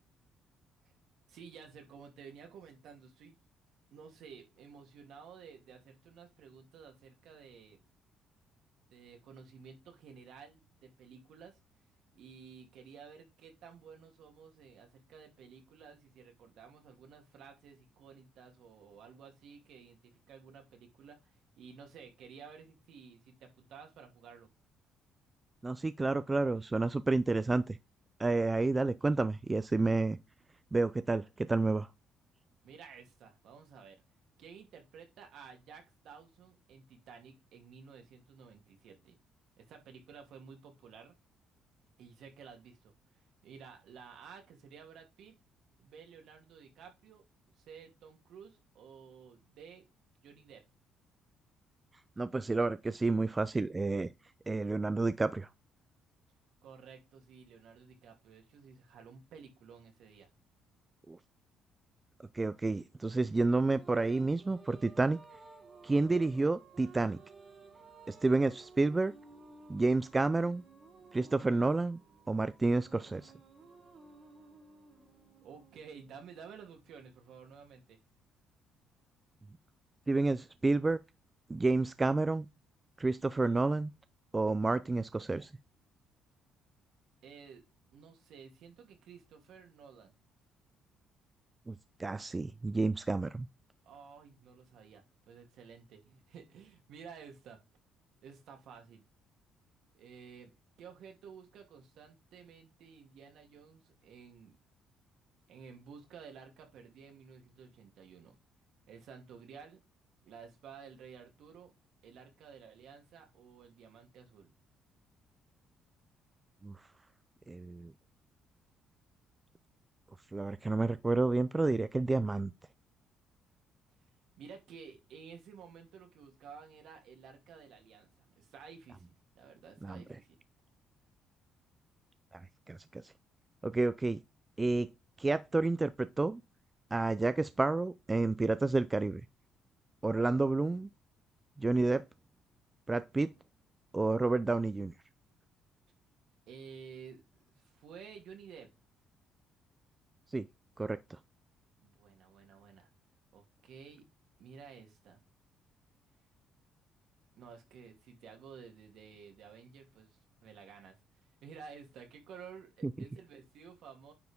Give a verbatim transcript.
Sí, Yasser, como te venía comentando, estoy, no sé, emocionado de, de hacerte unas preguntas acerca de, de conocimiento general de películas y quería ver qué tan buenos somos eh, acerca de películas y si recordamos algunas frases icónicas o algo así que identifica alguna película y no sé, quería ver si, si, si te apuntabas para jugarlo. No, sí, claro, claro, suena súper interesante. Eh, ahí, dale, cuéntame y así me veo qué tal, qué tal me va. Mira esta, vamos a ver. ¿Quién interpreta a Jack Dawson en Titanic en mil novecientos noventa y siete? Esta película fue muy popular y sé que la has visto. Mira, la A que sería Brad Pitt, B Leonardo DiCaprio, C Tom Cruise o D Johnny Depp. No, pues sí, la verdad que sí, muy fácil. Eh, eh, Leonardo DiCaprio. Correcto, sí, Leonardo DiCaprio. De hecho, sí, se jaló un peliculón ese día. Ok, ok. Entonces, yéndome por ahí mismo, por Titanic, ¿quién dirigió Titanic? ¿Steven Spielberg, James Cameron, Christopher Nolan o Martin Scorsese? Ok, dame, dame las opciones, por favor, nuevamente. Steven Spielberg, James Cameron, Christopher Nolan o Martin Scorsese. Eh, no sé, siento que Christopher Nolan. Pues casi, James Cameron. Ay, no lo sabía. Pues excelente. Mira esta. Está fácil. Eh, ¿Qué objeto busca constantemente Indiana Jones en, en En busca del arca perdida en mil novecientos ochenta y uno? ¿El Santo Grial, la espada del rey Arturo, el arca de la alianza o el diamante azul? Uf, el, uf, la verdad es que no me recuerdo bien, pero diría que el diamante. Mira que en ese momento lo que buscaban era el arca de la alianza. Está difícil, la verdad No, está hombre. difícil. Ay, casi, casi. Ok, ok. Eh, ¿qué actor interpretó a Jack Sparrow en Piratas del Caribe? ¿Orlando Bloom, Johnny Depp, Brad Pitt o Robert Downey junior? Eh, Fue Johnny Depp. Sí, correcto. Buena, buena, buena. Ok, mira esta. No, es que si te hago de, de, de, de Avenger, pues me la ganas. Mira esta. ¿Qué color es el vestido famoso?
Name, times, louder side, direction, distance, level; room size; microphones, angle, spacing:
voice 1, 1.3-3.4 3.9-7.8 8.9-11.6 12.1-21.3 21.6-24.5 32.6-34.0 34.4-39.2 39.6-41.1 42.0-42.9 43.4-45.3 45.8-47.2 47.6-49.8 50.2-50.6 56.6-60.3 75.4-78.0 87.2-87.6 87.9-90.1 93.8-97.6 98.2-99.1 99.9-100.5 100.8-104.6 105.5-108.4 108.9-109.8 110.2-111.7 112.0-114.5 124.4-130.4 146.5-147.2 147.5-148.7 151.8-152.9 153.3-154.1 154.4-155.2 157.4-161.0 161.4-164.1, right 6 dB, 70° right, 2.3 m, -53 dB
voice 2, 25.6-27.8 28.2-30.2 30.7-31.9 52.2-54.1 54.5-55.5 61.1-61.2 62.3-65.2 65.8-67.2 68.1-69.1 69.7-70.6 71.1-72.0 72.3-73.3 80.1-81.0 81.5-82.5 83.0-83.9 84.3-85.5 91.7-93.5 116.6-116.8 117.5-117.9 120.3-122.5 129.8-130.0 132.3-132.4 132.7-133.0 133.6-134.2 134.6-134.9 135.2-136.4 136.9-139.2 140.0-140.9 141.6-142.0 142.9-143.3 143.9-144.9 150.3-150.5 150.8-151.2 162.8-162.9, right 3 dB, 20° right, 0.4 m, -30 dB
sound 1, 63.4-77.0, right 4 dB, 40° right, 2.2 m, -56 dB
9.4 x 4.7 x 3.5 m
cardioid pair, 105°, 0 cm